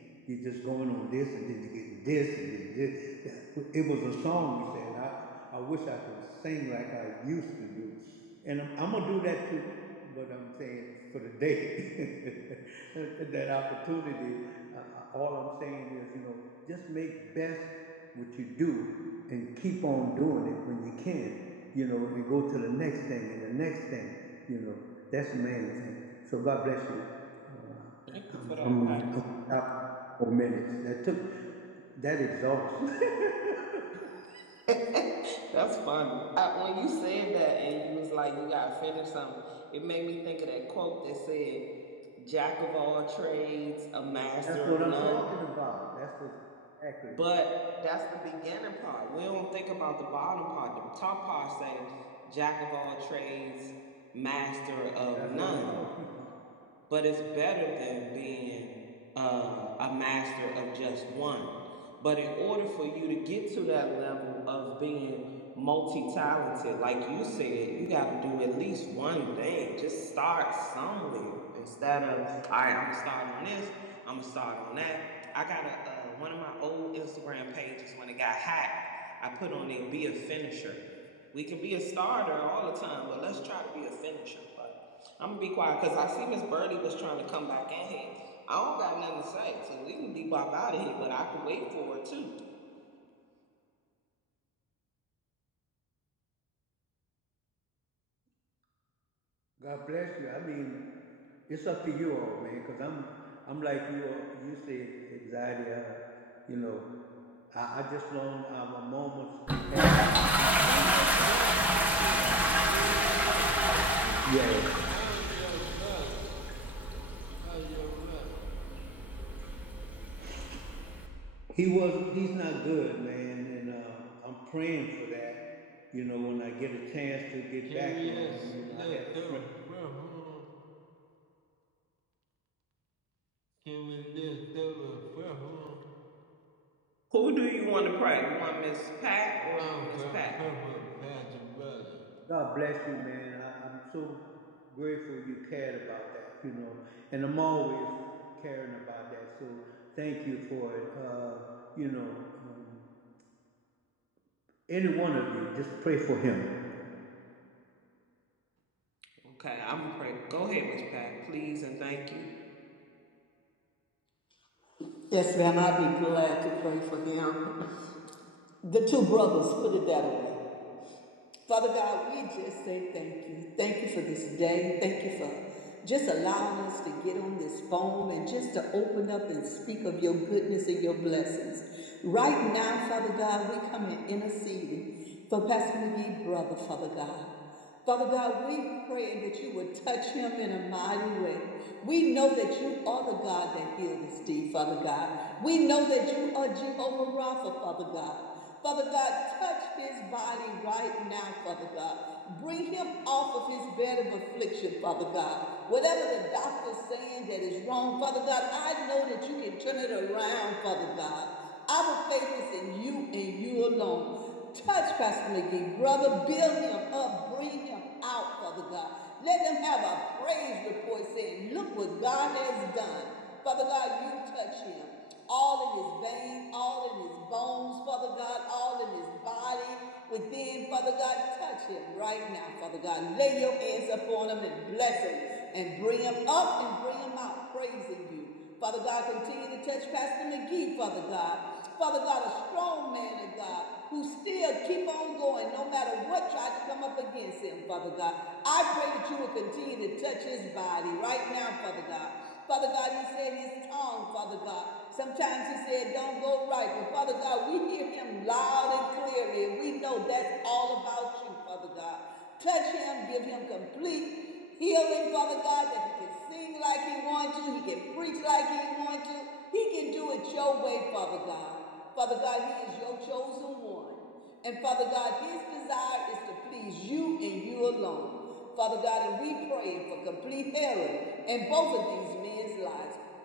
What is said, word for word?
He's just going on this and then getting this and then this. It was a song we said. I, I wish I could sing like I used to do. And I'm, I'm going to do that too, but I'm saying for the day, that opportunity, uh, all I'm saying is, you know, just make best what you do and keep on doing it when you can, you know, and go to the next thing and the next thing, you know. That's the main thing. So God bless you. Uh, Thank you for that. I'm, I'm, I'm, four minutes. That took, that exhausts. That's funny. I, when you said that and you was like, you got to finish something, it made me think of that quote that said, jack of all trades, a master of none. That's what I'm talking about. That's what, exactly. But that's the beginning part. We don't think about the bottom part. The top part saying, jack of all trades, master of that's none. But it's better than being uh, a master of just one. But in order for you to get to that level of being multi-talented, like you said, you got to do at least one thing. Just start somewhere instead of, all right, I'm going to start on this, I'm going to start on that. I got a, uh, one of my old Instagram pages when it got hacked, I put on there, be a finisher. We can be a starter all the time, but let's try to be a finisher. But I'm going to be quiet because I see Miss Birdie was trying to come back in here. I don't got nothing to say, so we can be bop out of here, but I can wait for it too. God bless you. I mean, it's up to you all, man, because I'm I'm like you. You said anxiety. Uh, you know, I, I just learned um, a moment. Yeah. He was, he's not good, man, and uh, I'm praying for that, you know, when I get a chance to get yeah, back. Yes, you know, yeah, yeah, well, can we just do a prayer? Who do you want to pray? You want Miss Pat or no, Miss Pat? God bless you, man. I, I'm so grateful you cared about that, you know, and I'm always caring about that, so thank you for it. Uh, you know, um, any one of you, just pray for him. Okay, I'm going to pray. Go ahead, Miz Pat, please, and thank you. Yes, ma'am, I'd be glad to pray for him. The two brothers, put it that way. Father God, we just say thank you. Thank you for this day. Thank you for just allowing us to get on this phone and just to open up and speak of your goodness and your blessings. Right now, Father God, we come in interceding for Pastor McGee's brother, Father God. Father God, we pray that you would touch him in a mighty way. We know that you are the God that healed us, Steve, Father God. We know that you are Jehovah Rapha, Father God. Father God, touch his body right now, Father God. Bring him off of his bed of affliction, Father God. Whatever the doctor's saying that is wrong, Father God, I know that you can turn it around, Father God. Our faith is in you and you alone. Touch Pastor McGee, brother. Build him up. Bring him out, Father God. Let him have a praise report saying, look what God has done. Father God, you touch him. All in his veins, all in his bones, Father God, all in his body, within, Father God, touch him right now, Father God. Lay your hands upon him and bless him and bring him up and bring him out, praising you. Father God, continue to touch Pastor McGee, Father God. Father God, a strong man of God who still keep on going no matter what tries to come up against him, Father God. I pray that you will continue to touch his body right now, Father God. Father God, he said his tongue, Father God. Sometimes he said, don't go right. But Father God, we hear him loud and clearly, and we know that's all about you, Father God. Touch him, give him complete healing, Father God, that he can sing like he wants to, he can preach like he wants to. He can do it your way, Father God. Father God, he is your chosen one. And Father God, his desire is to please you and you alone. Father God, and we pray for complete healing in both of these men's lives.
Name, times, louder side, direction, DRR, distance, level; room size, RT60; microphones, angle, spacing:
voice 1, 0.3-8.2 8.4-9.8 10.0-16.4 16.7-17.7 18.1-18.9 19.3-21.4 21.7-24.1 24.5-24.8 25.1-27.1 27.5-29.2 29.5-29.6 30.2-31.5 32.0-34.1 44.4-46.3 46.8-47.2 55.1-56.3 99.6-100.8 101.5-106.0 106.5-106.8 107.5-110.1 110.6-111.3 112.0-112.7 114.0-114.6 120.2-120.6 121.5-125.4 125.9-129.4 142.3-144.2 144.7-147.9 148.4-151.4 151.8-152.8 154.7-156.8, right 3 dB, 25° right, 2 dB, 0.9 m, -34 dB
voice 2, 28.5-29.0 34.3-41.6 42.2-45.2 47.1-47.5 47.8-51.8 52.3-53.5 54.1-55.8 56.9-58.7 59.1-61.5 62.0-65.2 65.6-73.7 74.0-75.0 75.3-78.7 79.2-80.8 81.3-84.7 85.0-88.1 88.5-92.3 137.1-140.4 159.2-162.2, right 3 dB, 40° right, 5 dB, 1.5 m, -33 dB
Toilet flush, 109.5-121.1, equal, 5° right, 1.3 m, -29 dB
voice 3, 110.9-112.0 112.6-113.6 114.9-116.4 117.4-118.5 127.6-130.4 133.7-135.8 139.5-142.1, right 5 dB, 80° right, 4 dB, 1.2 m, -39 dB
voice 4, 164.8-167.9 168.6-170.3 170.9-171.0 171.5-175.4 175.8-184.8 185.3-187.3 187.9-191.5 191.8-198.2 198.6-202.0 202.3-205.4 205.7-211.3 211.7-218.9 219.2-223.1 223.4-224.9 225.3-229.8 230.1-235.2 235.5-238.3 238.6-241.4 241.8-243.6 243.9-248.1 248.4-252.1 252.5-254.6 255.0-262.0 262.4-264.0 264.6-269.2 269.5-271.6 272.0-274.0 274.4-278.1 278.6-281.0 281.3-283.0, left 1 dB, 15° left, 1 dB, 1.6 m, -31 dB
13.0 x 13.0 x 4.1 m, 2.8 s
cardioid pair, 75°, 39 cm